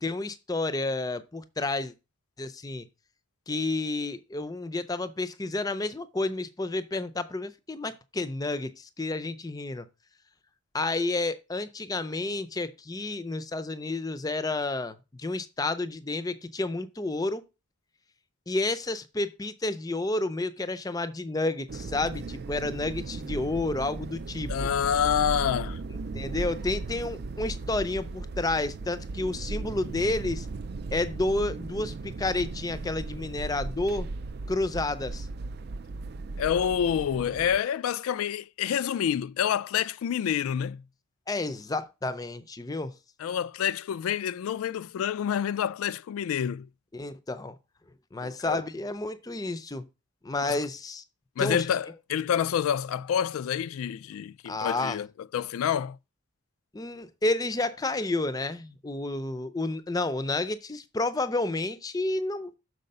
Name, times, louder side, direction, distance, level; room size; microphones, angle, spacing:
voice 1, 0.0-1.9 2.4-2.9 3.5-9.9 10.7-17.4 18.5-24.7 26.1-30.5 30.9-34.1 34.5-35.3 41.3-43.0 46.9-47.6 48.1-49.8 50.2-51.0 51.4-51.6 54.5-55.0 56.7-62.6, left 2 dB, 15° left, 0.4 m, -30 dB
sound 1, 21.7-37.6, right 3 dB, 50° right, 0.3 m, -37 dB
voice 2, 24.5-25.8 36.4-40.8 43.2-46.7 48.2-48.6 50.4-50.6 51.4-55.1 55.3-56.0, left 8 dB, 85° left, 0.3 m, -28 dB
6.6 x 4.7 x 5.3 m
head